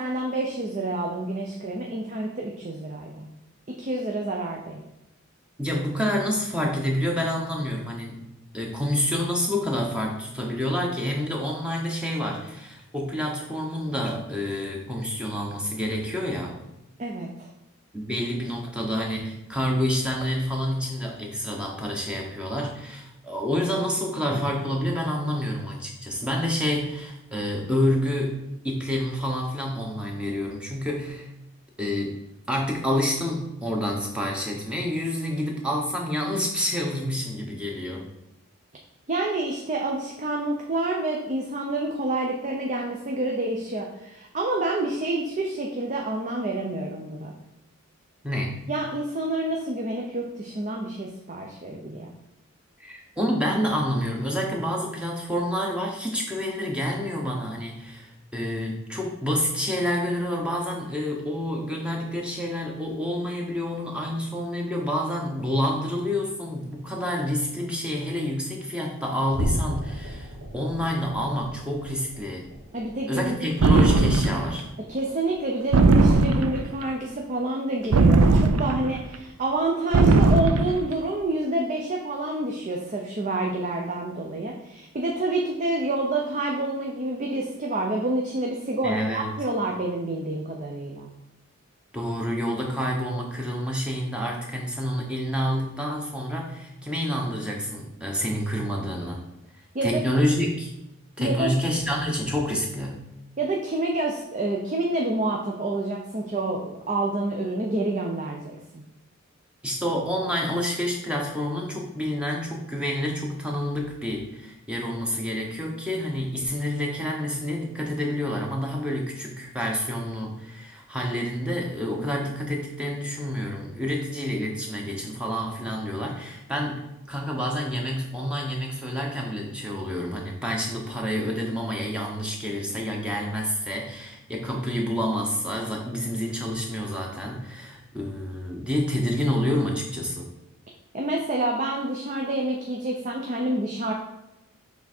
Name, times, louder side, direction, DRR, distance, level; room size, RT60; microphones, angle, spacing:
voice 1, 0.0-3.3 3.7-4.8 17.0-17.5 39.1-47.3 48.7-52.1 72.7-73.5 74.9-91.1 99.7-100.0 101.2-101.5 103.4-108.8 140.9-143.9, right 2 dB, 35° right, 1 dB, 0.6 m, -28 dB
voice 2, 5.6-8.3 8.5-16.6 17.9-28.4 28.6-31.3 31.8-32.2 32.5-38.0 48.2-48.6 52.8-72.4 73.1-74.7 88.8-89.3 91.9-99.2 99.8-100.7 101.2-103.0 109.6-140.3, equal, 5° right, -1 dB, 0.9 m, -28 dB
sound 1, 69.3-76.0 76.3-76.6 77.0-77.2 77.7-77.9, equal, 60° right, 1.3 m, -35 dB
sound 2, 73.6-74.5 75.7-76.7 77.9-78.9 79.9-80.8, right 3 dB, 85° right, 0.5 m, -18 dB
7.1 x 3.5 x 4.3 m, 0.92 s
head